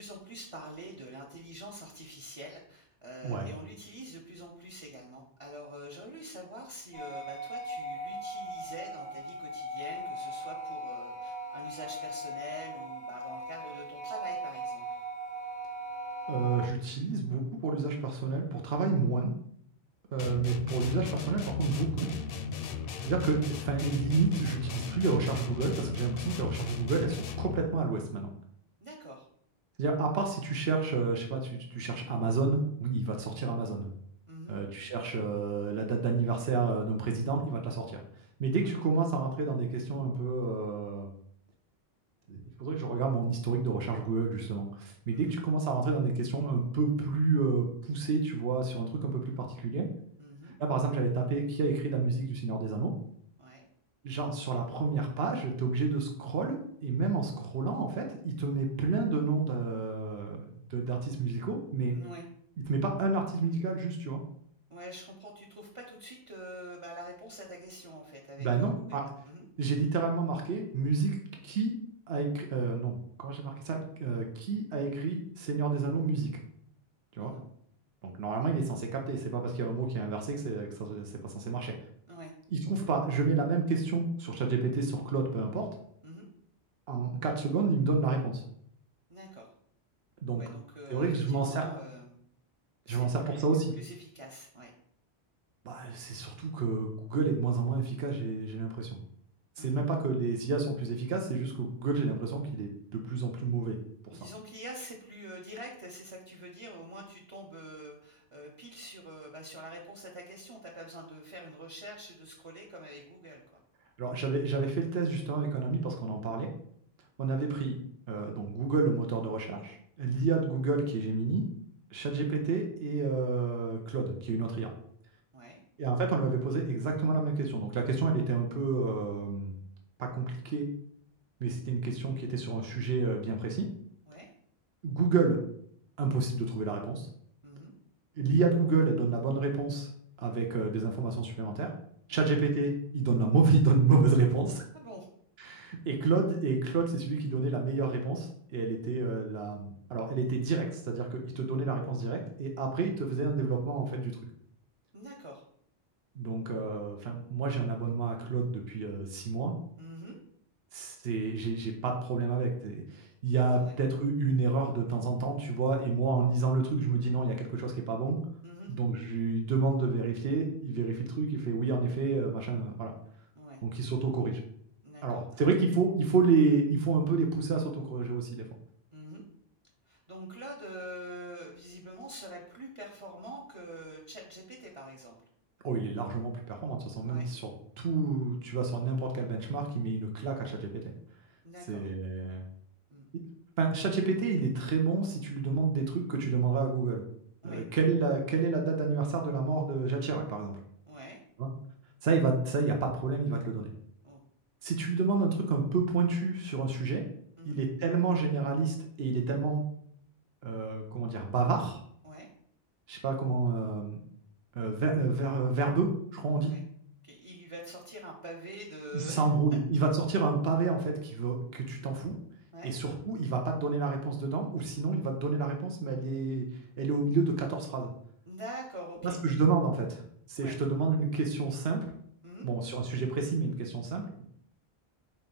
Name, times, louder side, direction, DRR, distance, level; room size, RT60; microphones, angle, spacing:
voice 1, 0.0-14.8 22.6-22.8 28.8-29.3 34.3-34.6 38.6-38.7 45.1-45.4 50.2-50.5 53.4-53.7 61.9-62.3 64.7-69.5 77.2-77.4 82.1-82.3 86.0-86.3 89.1-89.5 90.4-92.2 92.9-94.7 99.6-99.8 104.1-113.4 120.0-120.3 125.3-125.6 134.1-134.3 137.4-137.7 142.1-142.3 144.7-145.1 154.9-155.4 159.8-160.2 163.5-163.8 168.4-168.7 173.3-173.6 174.8-175.4 178.9-179.2 179.9-185.2 187.0-187.3 191.4-191.9 192.9-193.1 197.4-197.6 200.9-201.2 204.0-204.2 207.4-207.6 212.0-212.3 216.4-216.6 217.0-219.6 222.5-222.8 228.3-229.2 230.4-230.6 232.2-232.5, right 1 dB, 35° right, -2 dB, 0.8 m, -45 dB
sound 1, 6.9-16.7, right 1 dB, 10° left, 0.4 m, -39 dB
voice 2, 16.3-19.3 20.1-22.1 23.0-28.3 29.8-33.9 34.5-38.0 38.4-41.1 42.3-49.9 50.6-52.9 54.0-61.9 62.7-64.2 68.4-69.0 69.6-71.7 72.1-73.0 73.2-76.3 77.1-77.3 78.0-81.7 82.5-85.7 86.9-88.4 90.2-90.4 90.9-91.7 92.9-93.7 95.6-98.9 99.6-103.8 104.0-104.2 114.0-116.5 117.2-117.8 118.1-121.4 121.9-124.7 125.8-129.5 130.0-130.7 131.4-133.7 134.8-135.4 136.0-137.1 138.2-139.9 140.2-141.7 142.1-144.6 145.4-154.1 156.1-159.5 160.7-168.2 168.7-172.9 173.6-174.4 175.0-178.4 185.6-187.5 187.8-190.7 191.7-192.4 193.6-197.1 197.4-200.6 201.4-201.5 202.0-203.7 204.6-207.0 207.5-209.7 210.4-211.8 212.9-214.0 214.6-216.5 218.9-222.1 222.6-226.5 226.8-227.9 229.0-230.0 230.3-231.8 232.4-234.2, right 4 dB, 75° right, 2 dB, 1.1 m, -29 dB
sound 2, 20.2-27.7, left 6 dB, 65° left, 0.7 m, -36 dB
4.4 x 4.3 x 5.3 m, 0.65 s
omnidirectional pair, 1.1 m